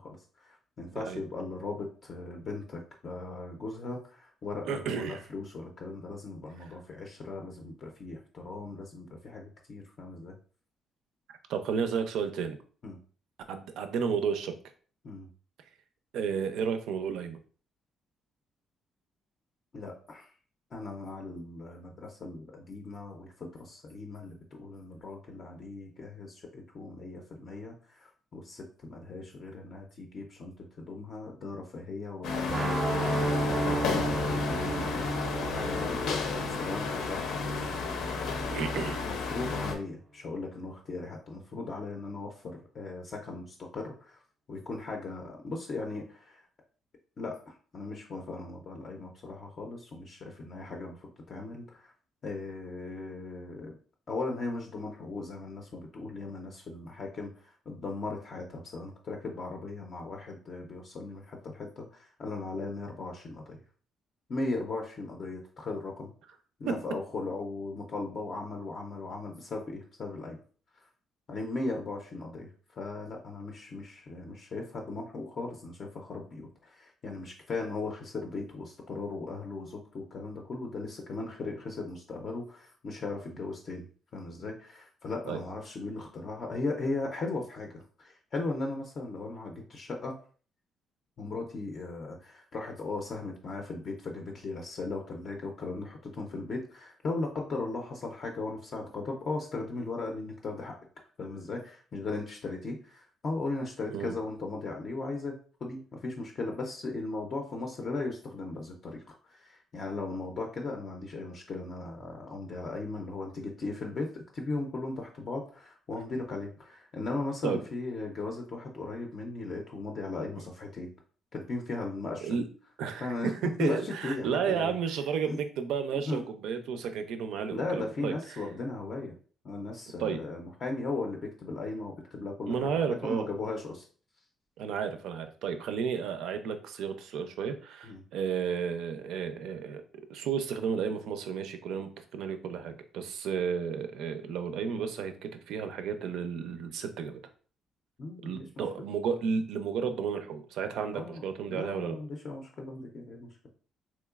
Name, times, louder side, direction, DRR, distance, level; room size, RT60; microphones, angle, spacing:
voice 1, 0.0-10.4 12.8-13.0 15.0-15.3 19.7-20.3 20.7-30.5 30.8-37.3 37.5-38.4 39.0-44.2 44.5-46.4 47.2-51.9 52.2-53.7 54.1-63.6 64.3-66.1 66.6-70.4 70.8-70.9 71.3-83.9 84.1-90.1 91.2-100.8 101.2-105.3 105.6-120.9 121.3-122.3 123.0-123.3 123.6-124.7 125.2-125.4 126.0-126.2 127.5-129.1 129.4-133.9 137.8-138.0 148.0-148.6 150.9-153.3, left 3 dB, 35° left, 2 dB, 0.4 m, -37 dB
voice 2, 0.9-1.2 4.7-5.2 11.3-12.6 13.5-14.5 16.1-17.4 38.5-39.1 66.7-66.8 85.2-85.4 103.9-104.2 117.4-117.6 122.2-122.5 122.8-123.1 123.4-128.4 130.0-130.2 132.5-133.3 134.6-139.8 140.1-147.2 148.2-152.0, right 6 dB, 85° right, 8 dB, 0.4 m, -32 dB
sound 1, 32.2-39.7, left 4 dB, 85° left, 0.6 m, -32 dB
sound 2, 32.5-38.4, right 1 dB, 20° right, 0.5 m, -33 dB
3.6 x 3.0 x 2.3 m, 0.42 s
cardioid pair, 170°, 0 cm